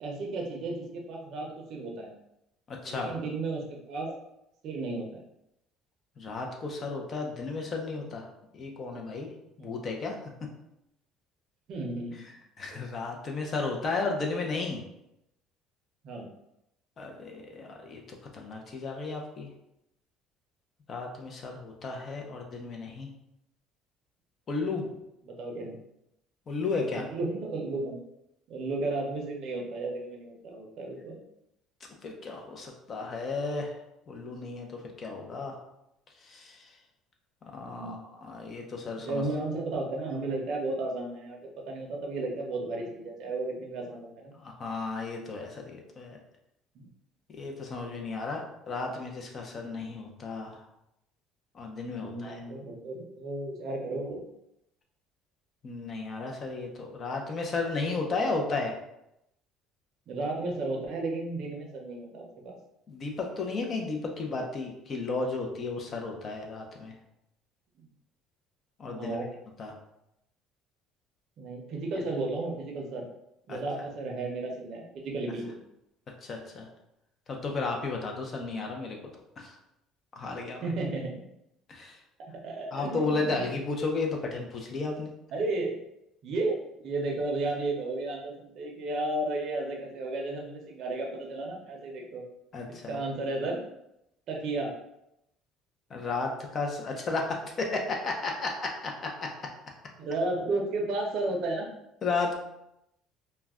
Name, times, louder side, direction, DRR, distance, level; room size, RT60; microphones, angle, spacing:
voice 1, 0.0-2.2 2.8-4.1 4.6-5.2 9.6-9.8 11.7-12.3 12.7-12.9 16.0-16.3 24.8-24.9 25.2-25.8 26.9-28.0 28.5-31.2 37.7-38.0 38.9-44.3 46.7-46.9 51.9-54.2 60.1-62.6 67.8-67.9 68.8-69.3 71.4-73.1 73.5-75.6 80.6-81.3 82.3-83.5 85.3-85.8 86.2-92.2 92.9-93.6 94.3-94.7 100.0-101.7, right 2 dB, 55° right, 0 dB, 0.5 m, -33 dB
voice 2, 2.7-3.1 6.2-8.3 8.5-9.3 9.6-10.2 12.6-14.8 17.0-18.0 18.3-19.5 20.9-23.1 24.5-24.8 26.5-27.0 32.0-33.7 34.1-34.7 35.0-35.6 36.3-36.6 37.5-39.2 44.4-45.6 46.0-46.2 47.4-50.6 51.5-52.4 55.6-58.7 62.9-66.9 68.8-69.2 69.6-69.7 73.5-73.6 76.2-76.7 77.3-79.0 79.4-79.5 80.2-80.7 81.7-82.0 82.7-85.1 92.5-93.0 95.9-99.1 102.0-102.3, left 3 dB, 35° left, 1 dB, 0.5 m, -33 dB
2.3 x 2.1 x 3.5 m, 0.83 s
cardioid pair, 130°, 0 cm